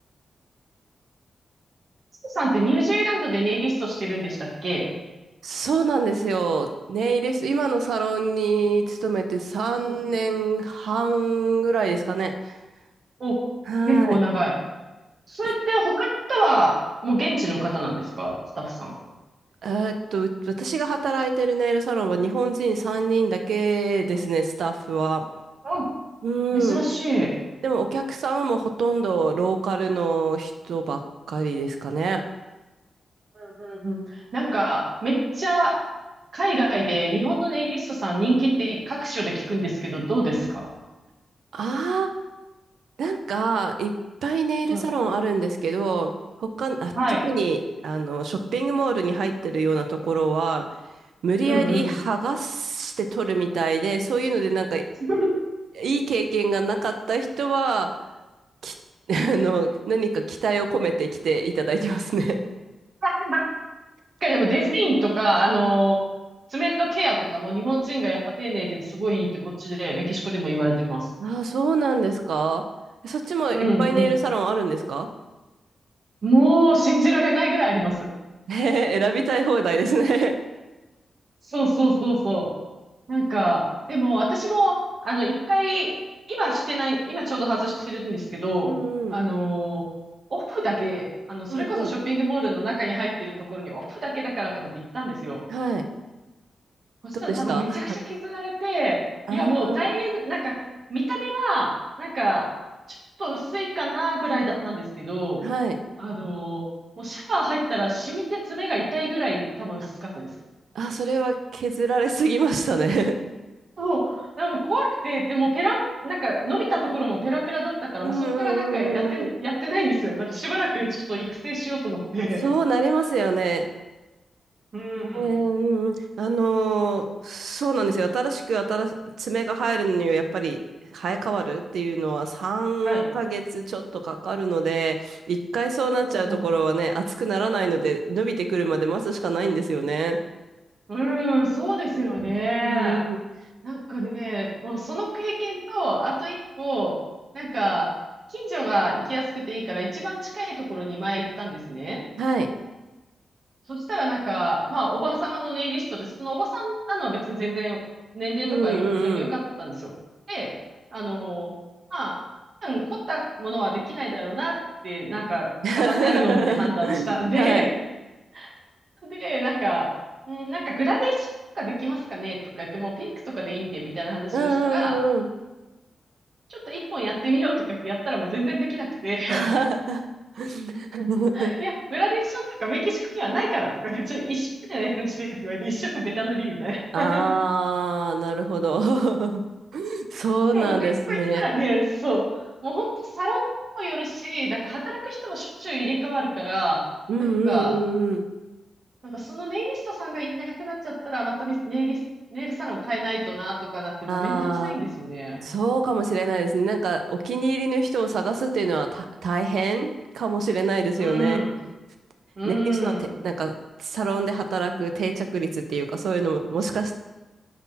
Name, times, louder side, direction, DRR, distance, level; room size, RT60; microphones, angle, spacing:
voice 1, 2.2-4.9 9.8-10.2 13.2-13.4 13.9-14.5 15.3-18.9 25.6-25.8 26.5-27.3 33.3-35.8 36.3-40.7 44.7-44.9 47.0-47.3 51.4-51.9 55.1-55.3 63.0-63.4 64.2-66.0 66.5-71.1 73.5-74.1 76.2-77.9 79.3-79.4 81.4-82.5 83.1-84.8 85.0-85.9 86.3-88.7 89.1-89.8 90.3-95.4 97.0-99.0 99.3-100.6 100.9-101.7 102.0-102.5 102.9-105.4 106.0-106.7 107.0-110.3 113.8-122.5 124.7-125.3 132.8-133.1 136.0-136.5 140.9-143.0 143.6-147.0 147.3-147.9 148.3-152.0 153.7-157.8 158.1-159.9 160.3-160.5 160.9-161.5 161.9-162.1 162.6-164.5 164.8-165.5 165.8-167.7 168.3-168.5 169.0-169.9 170.3-171.3 171.6-175.0 176.5-179.5 181.3-187.3 190.2-192.2 192.6-193.4 193.8-196.8 197.2-197.7 199.0-202.0 202.3-205.4 211.0-211.6 212.4-213.1, right 1 dB, 55° right, -3 dB, 1.8 m, -26 dB
voice 2, 5.4-12.6 13.7-14.2 19.6-25.2 26.2-26.8 27.6-31.0 31.3-32.2 41.5-42.1 43.0-43.9 44.2-46.1 46.4-50.6 51.2-54.8 55.8-57.9 58.6-58.7 59.1-62.4 71.2-72.6 73.0-75.1 78.5-80.4 88.6-89.2 91.5-91.9 95.5-95.9 97.1-98.0 99.3-99.8 105.4-105.8 110.7-113.2 118.0-119.3 122.4-123.7 125.1-130.6 130.9-140.2 142.7-143.2 152.2-152.5 158.4-159.3 165.6-167.7 174.3-175.3 179.3-180.0 180.3-181.5 186.9-189.4 189.7-191.4 197.1-198.3 204.1-204.8 205.4-211.4 212.4-212.9 213.2-213.5 213.8-216.9, right 4 dB, 85° right, 6 dB, 0.7 m, -25 dB
9.6 x 4.2 x 4.2 m, 1.1 s
cardioid pair, 95°, 0 cm